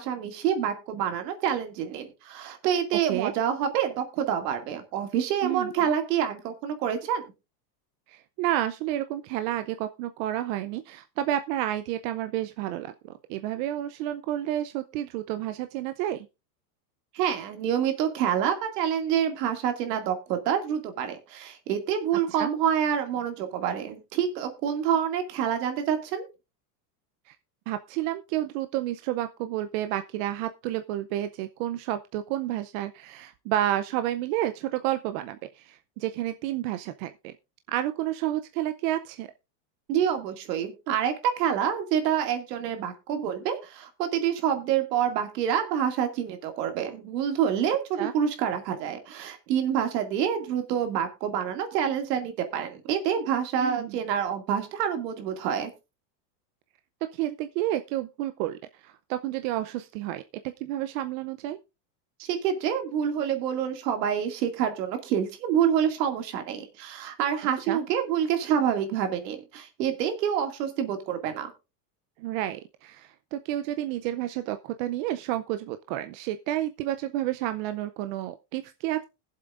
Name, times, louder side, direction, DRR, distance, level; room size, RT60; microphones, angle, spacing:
voice 1, 0.0-7.3 17.1-26.3 39.9-55.7 62.2-71.5, right 8 dB, 75° right, 6 dB, 2.4 m, -27 dB
voice 2, 5.4-5.7 8.1-16.3 22.4-22.5 27.3-27.4 27.7-37.3 37.7-39.3 48.0-48.1 53.6-54.0 57.1-60.2 60.6-61.6 67.7-67.8 72.2-79.0, right 13 dB, 50° right, 10 dB, 0.7 m, -30 dB
21.0 x 7.6 x 2.5 m, 0.27 s
supercardioid pair, 135°, 50 cm